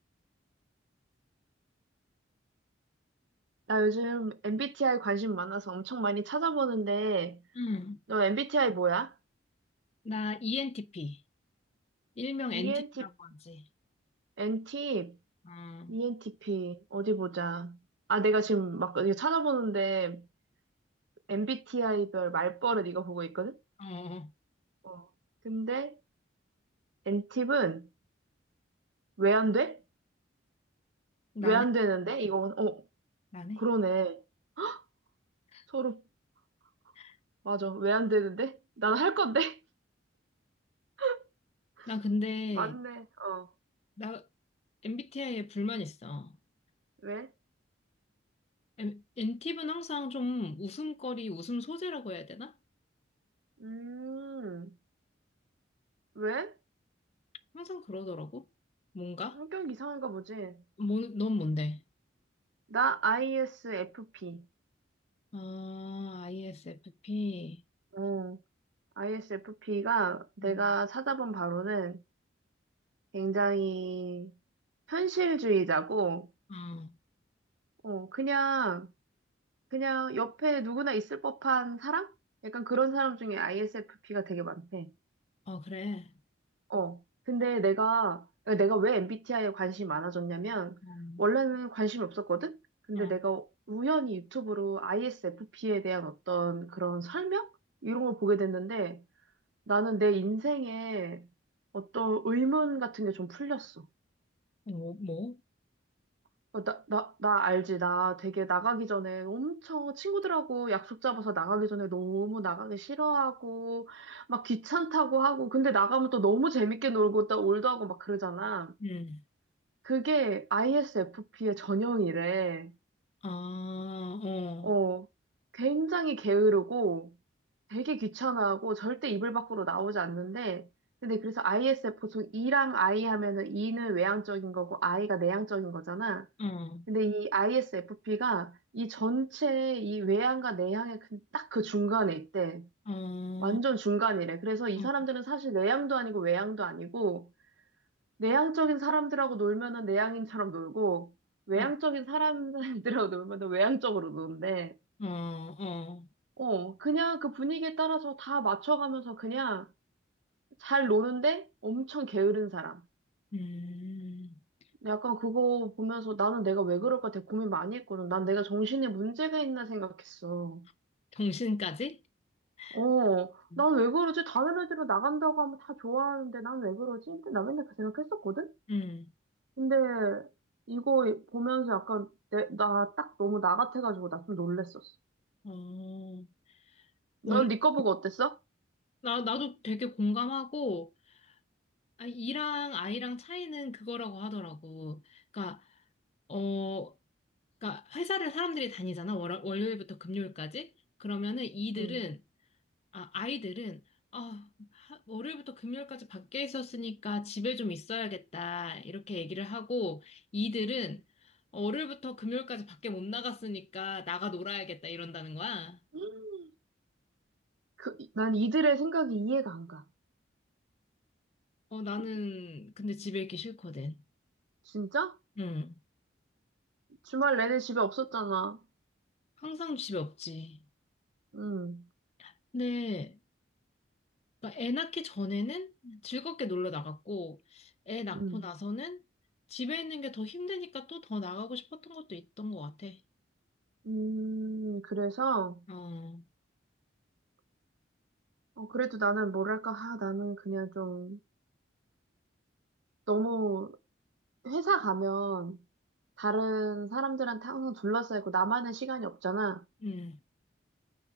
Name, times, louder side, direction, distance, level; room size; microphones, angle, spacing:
voice 1, 3.7-7.4 8.1-9.1 12.5-13.0 14.4-15.2 15.9-17.8 18.1-20.2 21.3-23.6 24.8-25.0 25.4-25.9 27.1-27.9 29.2-29.8 31.4-32.8 33.6-34.2 34.6-34.8 35.7-36.0 37.4-39.6 41.0-41.2 41.8-41.9 42.6-43.5 47.0-47.3 53.6-54.7 56.2-56.5 59.3-60.6 62.7-64.4 67.9-68.4 69.0-72.0 73.1-74.3 74.9-76.3 77.8-78.9 79.7-82.1 82.4-84.9 86.7-87.0 87.3-90.8 91.2-92.6 92.9-97.5 97.8-99.0 99.7-101.3 101.7-103.9 106.5-118.7 119.8-122.7 124.6-125.1 125.5-127.1 127.7-130.7 131.0-136.3 136.9-142.7 143.4-147.3 148.2-151.1 151.5-154.7 156.4-159.7 160.6-162.8 164.8-170.7 172.7-178.5 179.6-180.3 180.7-184.8 187.2-188.4 201.8-202.0 215.9-216.5 217.8-219.8 224.7-225.1 227.1-228.6 231.3-231.8 238.1-238.5 243.8-245.6 248.6-251.2 253.1-253.8 254.4-255.6 256.2-259.6, right 4 dB, 75° right, 0.7 m, -30 dB
voice 2, 7.6-8.0 10.0-11.2 12.2-13.6 15.5-16.0 23.8-24.3 31.3-31.6 33.3-33.6 35.5-35.6 37.0-37.2 41.9-42.8 44.0-44.3 44.8-46.3 48.8-52.5 57.5-58.4 58.9-59.4 60.8-61.8 65.3-66.8 67.0-67.6 70.4-70.7 76.5-76.9 85.5-86.1 90.8-91.2 92.9-93.1 104.7-105.4 118.8-119.2 123.2-124.7 136.4-136.9 142.9-143.6 144.8-144.9 151.5-151.7 155.0-156.1 163.3-164.4 171.1-172.0 172.6-172.8 173.5-173.6 178.7-179.1 185.4-186.3 187.3-187.5 189.0-190.9 192.0-195.6 196.3-196.9 197.6-200.7 201.0-202.2 202.9-203.8 204.1-211.0 211.5-215.8 221.7-224.0 225.4-225.8 229.4-230.6 232.2-233.2 234.4-239.0 239.5-243.0 245.7-246.2 259.8-260.2, left 3 dB, 35° left, 0.4 m, -36 dB
9.2 x 3.6 x 6.0 m
head